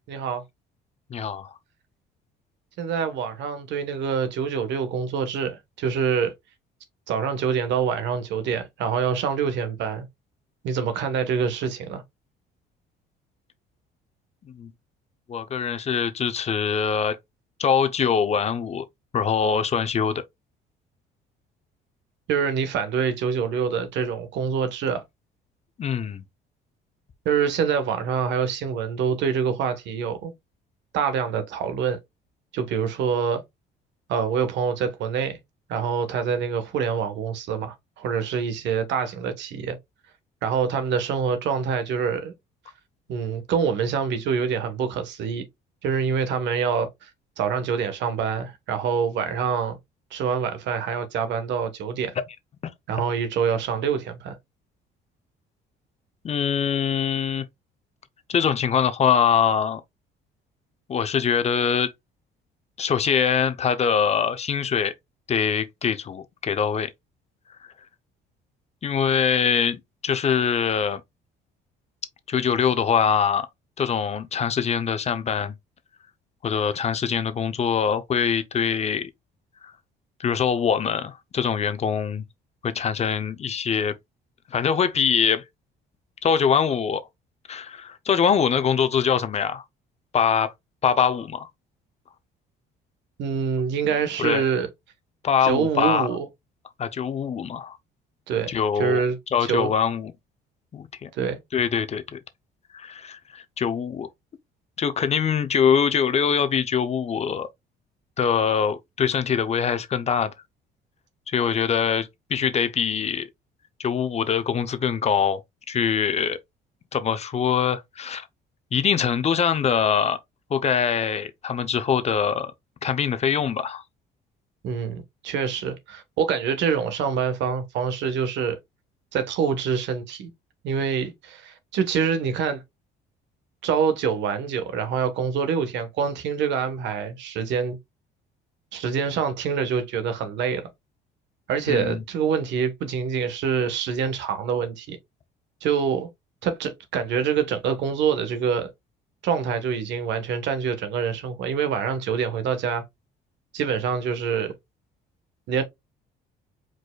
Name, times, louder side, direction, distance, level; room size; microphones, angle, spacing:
voice 1, 0.1-0.4 2.8-6.3 7.1-10.1 10.6-12.0 22.3-25.0 27.2-30.3 30.9-32.0 32.5-33.4 34.1-35.4 35.7-39.8 40.4-42.3 43.1-45.4 45.8-47.1 47.4-49.8 50.1-52.1 52.9-54.4 93.2-94.7 95.4-96.3 98.3-98.5 98.8-99.2 99.4-99.7 101.1-101.4 124.6-128.6 129.1-130.3 130.6-132.6 133.6-137.8 138.7-140.7 141.5-145.0 145.6-146.1 146.4-148.7 149.2-152.8 153.5-154.5 155.5-155.6, right 7 dB, 75° right, 1.2 m, -25 dB
voice 2, 1.1-1.5 14.6-14.7 15.3-17.2 17.6-18.8 19.1-20.2 25.8-26.2 56.2-57.4 58.3-59.8 60.9-61.9 62.8-64.9 65.3-66.9 68.8-71.0 72.3-73.5 73.8-75.5 76.4-79.1 79.6-79.7 80.2-82.2 82.6-83.9 84.5-85.4 86.2-87.0 87.5-89.6 90.1-90.5 90.8-91.5 94.2-94.4 95.2-96.1 96.8-97.8 98.5-99.0 99.3-100.1 100.7-101.1 101.5-102.2 102.7-104.1 104.8-107.5 108.2-110.3 111.3-113.3 113.8-115.4 115.7-116.4 116.9-118.3 118.7-120.2 120.5-122.5 122.8-123.8 141.7-142.0, left 7 dB, 35° left, 0.6 m, -23 dB
4.8 x 4.2 x 2.3 m
cardioid pair, 110°, 19 cm